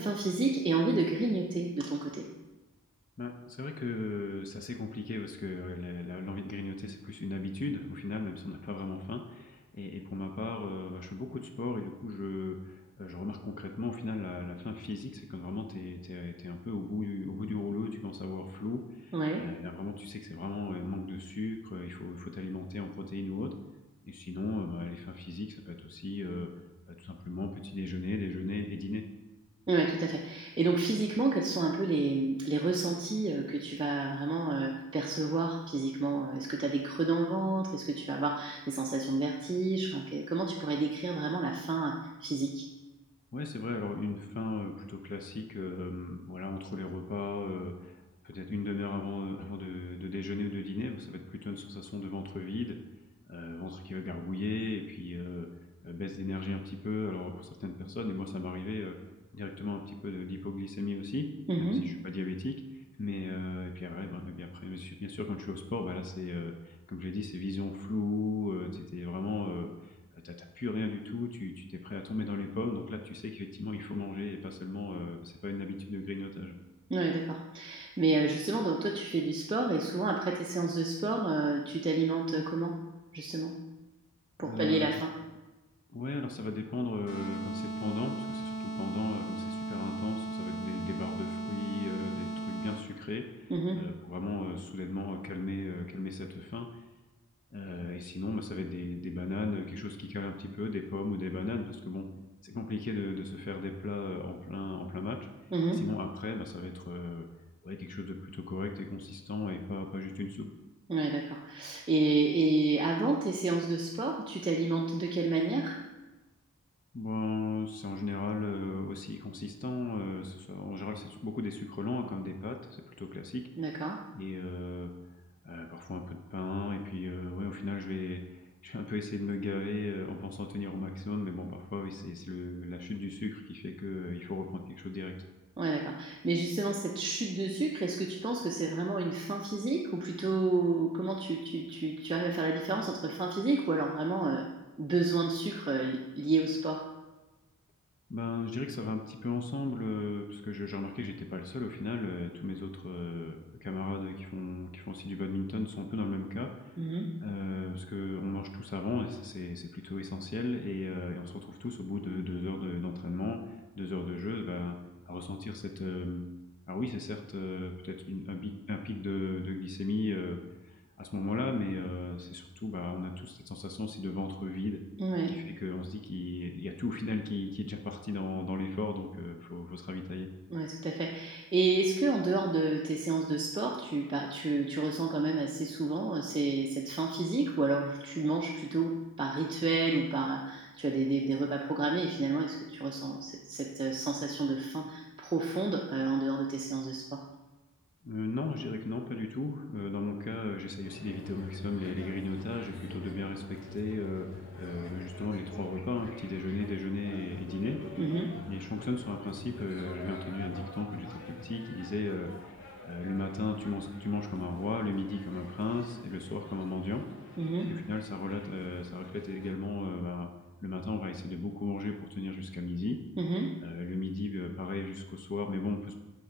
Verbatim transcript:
faim physique et envie de grignoter de ton côté? Bah, c'est vrai que c'est assez compliqué parce que euh, la- la- l'envie de grignoter, c'est plus une habitude au final, même si on n'a pas vraiment faim. Et, et pour ma part, euh, bah, je fais beaucoup de sport et du coup, je, euh, je remarque concrètement au final la, la faim physique, c'est quand vraiment tu es, un peu au bout, du, au bout du rouleau, tu commences à avoir flou. Ouais. Euh, là, vraiment, tu sais que c'est vraiment un manque de sucre, il faut, il faut t'alimenter en protéines ou autre. Et sinon, euh, bah, les fins physiques, ça peut être aussi euh, bah, tout simplement petit déjeuner, déjeuner et dîner. Ouais, tout à fait. Et donc physiquement, quels sont un peu les les ressentis, heu, que tu vas vraiment, heu, percevoir physiquement? Est-ce que tu as des creux dans le ventre? Est-ce que tu vas avoir des sensations de vertige? Enfin, que comment tu pourrais décrire vraiment la faim physique? Ouais, c'est vrai. Alors une fin euh, plutôt classique, euh, voilà, entre les repas, euh, peut-être une demi-heure avant, euh, avant de, de déjeuner ou de dîner, ça va être plutôt une sensation de ventre vide, euh, ventre qui va gargouiller, et puis euh, euh, baisse d'énergie un petit peu. Alors pour certaines personnes, et moi ça m'arrivait euh, directement un petit peu de- d'hypoglycémie aussi, même si je suis Mmh. pas diabétique. Mais euh, et puis après, bah, et puis après, bien sûr, bien sûr, quand je suis au sport, bah là c'est, euh, comme je l'ai dit, c'est vision floue. Euh, c'était vraiment euh, T'as t'as plus rien du tout, tu tu t'es prêt à tomber dans les pommes, donc là tu sais qu'effectivement il faut manger et pas seulement, euh, c'est pas une habitude de grignotage. Ouais, d'accord. Mais, heu, justement, donc toi, tu fais du sport et souvent après tes séances de sport, heu, tu t'alimentes comment, justement, pour pallier la Euh, faim? ouais, alors ça va dépendre euh, quand c'est pendant, parce que c'est surtout pendant, euh, quand c'est super intense, ça va être des, des barres de fruits, euh, des trucs bien sucrés, euh, Mmh. pour vraiment euh, soudainement euh, calmer, euh, calmer cette faim. Euh, et sinon, bah, ça va être des, des bananes, quelque chose qui cale un petit peu, des pommes ou des bananes, parce que bon, c'est compliqué de, de se faire des plats euh, en plein, en plein match. Et sinon, Mmh. après, bah, ça va être euh, ouais, quelque chose de plutôt correct et consistant et pas, pas juste une soupe. Ouais, d'accord. Et et avant tes séances de sport, tu t'alimentes de quelle manière? Bon, c'est en général euh, aussi consistant. Euh, ce soit- en général, c'est beaucoup des sucres lents, hein, comme des pâtes, c'est plutôt classique. D'accord. Et euh, euh, parfois un peu de pain. Et puis, euh, ouais, au final, je vais, je vais un peu essayer de me gaver euh, en pensant tenir au maximum. Mais bon, parfois, oui, c'est c'est le- la chute du sucre qui fait qu'il faut reprendre quelque chose direct. Ouais, d'accord. Mais justement, cette chute de sucre, est-ce que tu penses que c'est vraiment une faim physique ou plutôt comment tu tu tu tu arrives à faire la différence entre faim physique ou alors vraiment, heu, besoin de sucre, heu, lié au sport? Ben, je dirais que ça va un petit peu ensemble, euh, parce que je- j'ai remarqué que j'étais pas le seul au final. Euh, tous mes autres euh, camarades qui font, qui font aussi du badminton sont un peu dans le même cas. Mmh. Euh, parce qu'on mange tous avant, et ça, c'est c'est plutôt essentiel, et, euh, et on se retrouve tous au bout de deux heures de- d'entraînement, deux heures de jeu, ben, à ressentir cette... euh, alors oui, c'est certes euh, peut-être une- un, pic, un pic de, de glycémie euh, à ce moment-là, mais euh, c'est surtout, bah, on a tous cette sensation aussi de ventre vide, qui fait Ouais. qu'on se dit qu'il y a tout au final qui, qui est déjà parti dans, dans l'effort, donc il faut, faut se ravitailler. Ouais, tout à fait. Et est-ce qu'en dehors de tes séances de sport, tu bah, tu tu ressens quand même assez souvent, heu, ces cette faim physique ou alors tu manges plutôt par rituel ou par tu as des des des repas programmés et finalement est-ce que tu ressens cette cette, heu, sensation de faim profonde, heu, en dehors de tes séances de sport? Euh, non, je dirais que non, pas du tout. Euh, dans mon cas, euh, j'essaye aussi d'éviter au maximum les, les grignotages et plutôt de bien respecter euh, euh, justement les trois repas, hein, petit déjeuner, déjeuner et, et dîner. Et Mmh. je fonctionne sur un principe, euh, j'avais entendu un dicton quand j'étais plus petit qui disait euh, euh, le matin tu manges, tu manges comme un roi, le midi comme un prince et le soir comme un mendiant. Et au final, Mmh. ça, relate, euh, ça reflète également, euh, bah, le matin, on va essayer de beaucoup manger pour tenir jusqu'à midi. Mmh. Euh, le midi, euh, pareil jusqu'au soir, mais bon, on peut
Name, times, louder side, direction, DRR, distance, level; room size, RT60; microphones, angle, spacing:
voice 1, 0.0-2.3 19.1-19.5 29.7-42.7 61.5-61.8 76.9-82.8 83.1-83.6 84.4-85.1 93.5-93.8 105.5-105.9 110.9-115.8 123.6-124.1 135.6-144.5 144.8-146.9 156.8-157.1 175.0-175.4 180.5-197.3 208.0-208.4 217.4-217.7 223.2-223.5, right 3 dB, 20° right, 0 dB, 0.4 m, -30 dB
voice 2, 3.2-23.5 24.0-26.5 26.9-29.0 43.3-52.8 53.3-55.5 55.8-59.0 59.3-61.3 61.6-62.6 63.0-69.7 70.1-76.5 84.4-84.9 85.9-96.8 97.5-102.1 102.4-105.3 105.7-107.3 107.6-110.5 116.9-123.4 124.1-124.9 125.4-135.1 148.1-156.9 157.2-164.8 165.1-166.2 166.7-170.4 171.0-174.8 175.3-180.3 198.0-207.9 208.5-212.5 212.8-217.1 217.7-220.3 220.6-223.0 223.6-225.9, left 3 dB, 35° left, 5 dB, 0.4 m, -36 dB
sound 1, 87.1-93.0, right 2 dB, 75° left, 1.9 m, -37 dB
sound 2, 200.8-219.5, left 2 dB, 60° left, 0.8 m, -46 dB
8.0 x 3.3 x 4.9 m, 1.1 s
head